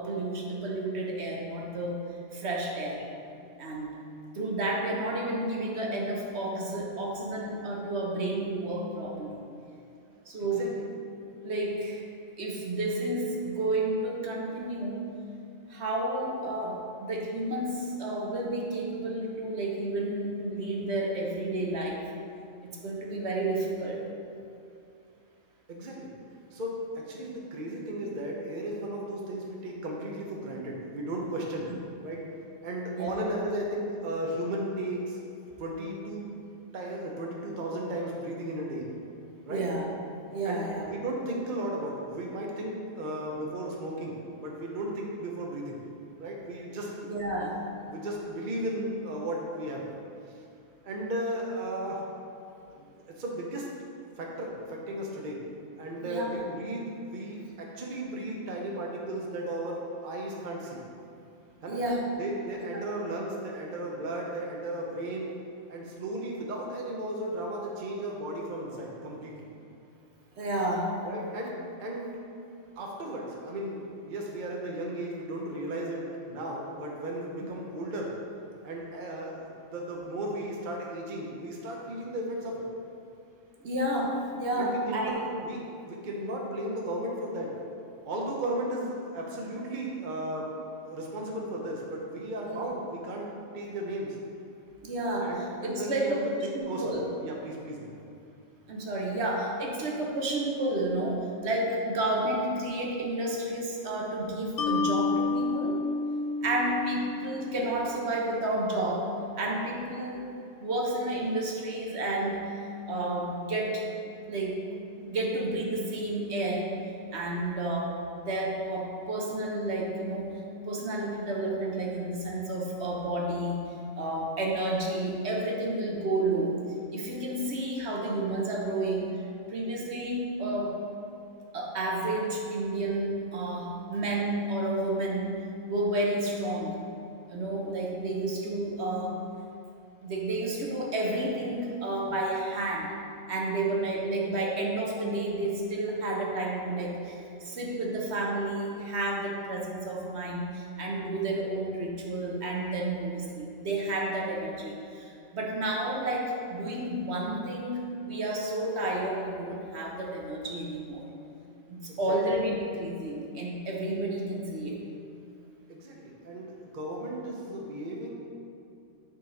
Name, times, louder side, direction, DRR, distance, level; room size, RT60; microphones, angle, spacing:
voice 1, 0.0-2.0 2.3-3.0 3.6-4.0 4.3-9.4 10.3-10.7 11.4-12.0 12.4-15.0 15.7-22.0 22.6-24.0 33.0-33.1 39.5-39.9 40.3-40.9 47.0-47.6 56.0-56.4 61.7-62.1 62.7-62.8 70.4-70.9 83.6-85.1 92.5-92.6 94.8-96.2 96.5-97.1 98.7-105.8 106.4-110.2 110.6-112.5 112.9-113.9 114.3-114.6 115.0-116.7 117.1-126.5 126.9-130.8 131.5-136.8 137.3-139.1 140.0-142.9 143.3-161.1 161.7-164.8, right 1 dB, 60° right, -1 dB, 1.1 m, -31 dB
voice 2, 25.7-26.1 26.5-31.7 32.0-32.3 32.6-35.2 35.6-36.2 36.7-38.9 39.4-39.6 40.4-45.8 46.2-46.9 47.5-47.6 47.9-49.8 50.8-52.0 52.7-53.7 54.2-55.5 55.8-60.8 61.6-61.8 62.2-65.3 65.7-69.5 71.0-72.1 72.8-78.1 78.6-82.7 84.6-87.6 88.0-90.5 90.8-93.3 93.5-94.2 95.2-96.2 96.4-98.0 161.9-162.2 165.7-168.1, right 1 dB, 45° right, -1 dB, 0.9 m, -35 dB
Mallet percussion, 104.6-107.9, left 3 dB, 75° left, 1.0 m, -30 dB
9.2 x 4.0 x 4.1 m, 2.6 s
omnidirectional pair, 1.3 m